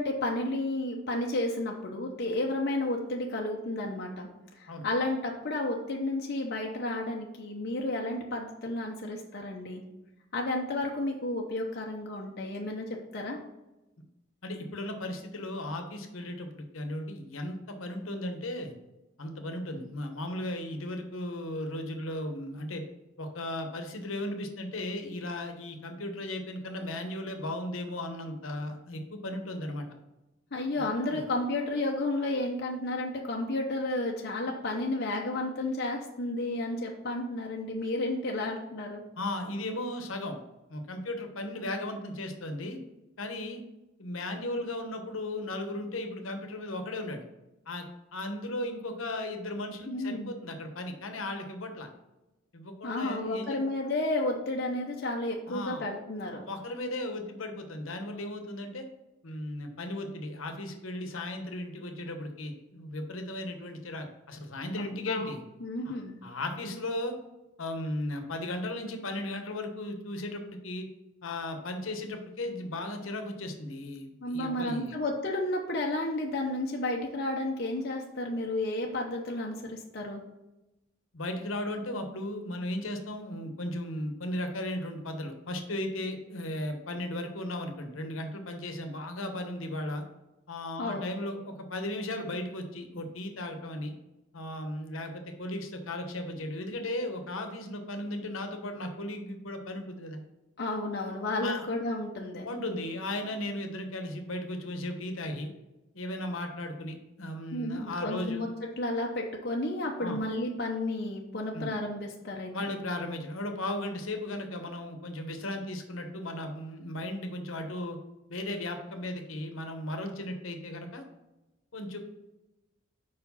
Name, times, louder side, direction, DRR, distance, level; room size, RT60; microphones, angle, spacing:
voice 1, 0.0-4.3 4.6-9.8 10.3-13.4 30.5-39.0 49.9-50.4 52.8-56.4 64.7-65.3 65.6-66.2 74.2-80.2 90.8-91.2 100.6-102.5 107.5-108.5 108.8-112.5, left 2 dB, 50° left, 0 dB, 0.8 m, -32 dB
voice 2, 14.4-18.7 19.2-22.8 23.2-29.8 30.8-31.2 39.2-40.4 40.7-42.8 43.2-43.6 44.0-47.2 47.7-47.9 48.1-51.9 52.5-53.6 55.5-55.8 56.5-58.9 59.2-65.4 65.8-66.0 66.2-67.1 67.6-70.9 71.2-75.0 81.1-90.0 90.5-93.9 94.3-100.2 101.4-101.7 102.4-105.5 105.9-108.5 110.0-110.2 111.5-111.7 112.5-118.0 118.3-121.0 121.7-122.0, left 1 dB, 75° left, 5 dB, 1.0 m, -36 dB
5.1 x 4.7 x 5.5 m, 0.97 s
head